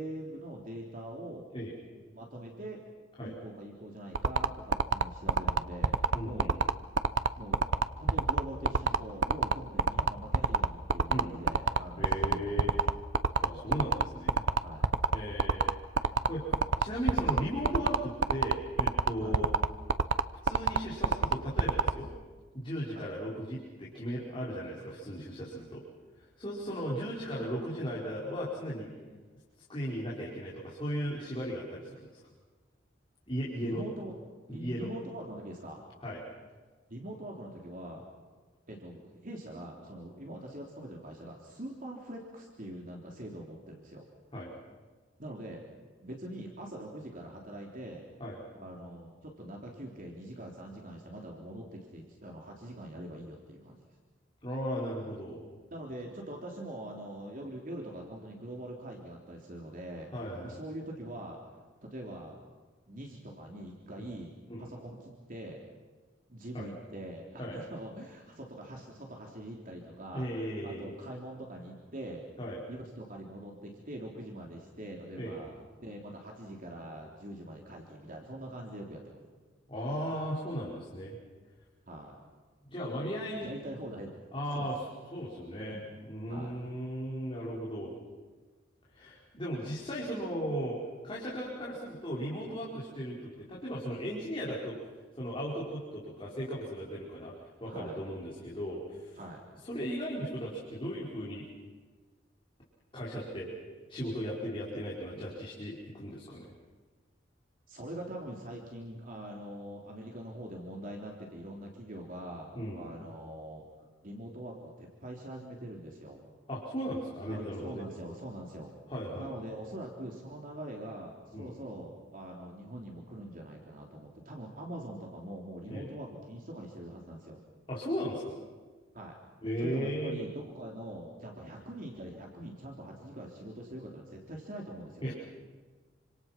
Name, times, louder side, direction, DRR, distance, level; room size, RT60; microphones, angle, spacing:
voice 1, 0.0-1.4 2.1-2.8 3.2-5.9 6.2-6.6 7.4-7.6 8.0-12.8 14.6-14.8 19.2-19.4 22.9-23.1 26.8-26.9 27.4-27.5 33.6-34.1 34.5-35.8 36.9-38.0 38.7-44.1 45.2-45.6 46.0-48.0 48.5-53.8 55.7-60.1 60.4-61.4 61.8-62.4 62.9-65.6 66.3-72.3 72.7-79.2 81.9-82.2 83.4-84.1 84.5-84.7 85.7-85.8 86.3-86.5 97.7-98.0 99.1-99.4 107.7-113.6 114.0-116.2 117.3-118.7 119.2-127.4 128.9-129.2 129.6-135.0, right 1 dB, 45° right, 0 dB, 3.5 m, -43 dB
sound 1, 4.1-21.9, right 4 dB, 85° right, 0.9 m, -25 dB
voice 2, 6.1-6.5 11.1-11.3 12.0-12.7 13.4-14.4 15.1-16.4 16.8-19.5 20.4-22.1 22.5-25.8 26.2-28.9 29.7-32.2 33.3-33.8 34.5-34.9 36.0-36.2 44.3-44.5 48.2-48.4 54.4-55.4 60.1-60.5 64.0-64.1 64.5-64.7 66.5-66.7 67.4-67.6 70.1-70.8 72.4-72.6 75.2-75.4 79.7-81.2 82.7-83.5 84.3-84.8 85.1-88.0 88.9-94.8 95.2-99.2 99.6-101.5 102.9-103.5 103.9-106.5 112.5-112.9 116.5-117.9 118.9-119.3 121.3-121.5 125.7-125.9 127.7-128.4 129.4-130.2 135.0-135.1, equal, 25° left, -5 dB, 5.0 m, -36 dB
28.0 x 26.0 x 6.0 m, 1.4 s
head